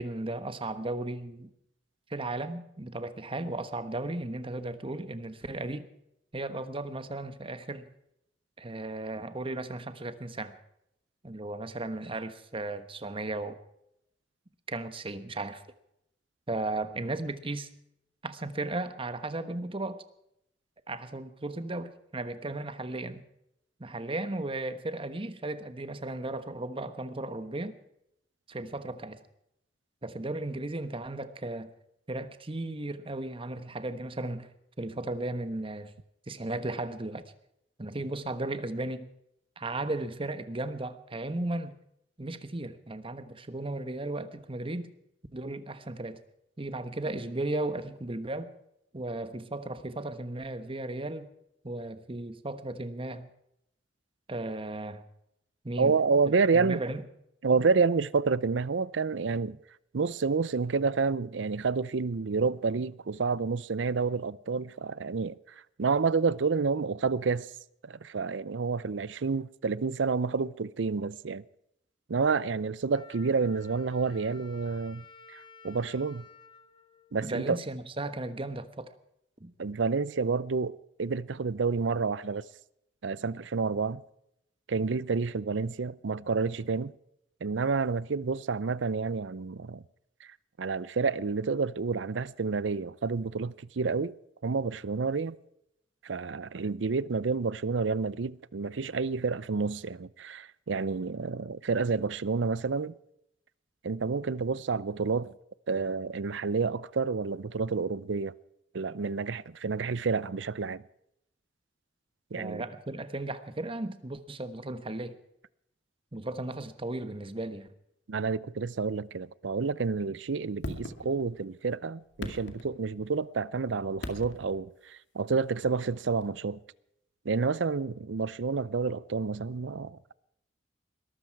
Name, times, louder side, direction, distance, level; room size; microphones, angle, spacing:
voice 1, 0.0-1.5 2.1-5.9 6.3-7.9 8.6-10.6 11.2-13.6 14.7-15.6 16.5-17.7 18.2-20.0 20.9-23.2 23.8-27.8 28.5-29.2 30.0-31.7 32.1-34.5 34.8-35.9 36.3-37.3 37.8-39.1 39.6-41.8 42.2-44.9 45.3-46.2 46.6-48.5 48.9-51.3 51.6-53.3 54.3-55.0 55.6-55.9 56.3-57.0 77.2-78.9 79.4-79.5 112.4-115.1 116.1-117.7, right 2 dB, 30° right, 1.2 m, -35 dB
voice 2, 55.8-56.8 57.4-59.6 59.9-65.4 65.8-67.5 67.8-71.4 72.1-76.2 77.1-77.6 79.6-82.4 83.0-84.0 84.7-86.9 87.4-89.8 90.6-94.1 94.4-95.3 96.0-102.9 103.8-105.3 105.7-108.3 108.7-110.8 112.3-112.6 118.1-126.6 127.2-130.1, right 4 dB, 85° right, 0.6 m, -29 dB
Wind instrument woodwind instrument, 72.9-77.7, left 4 dB, 25° left, 1.0 m, -54 dB
sound 1, 120.6-121.5 122.0-123.2 124.0-124.7 126.2-126.3, left 1 dB, 75° left, 2.2 m, -40 dB
21.0 x 13.5 x 4.7 m
head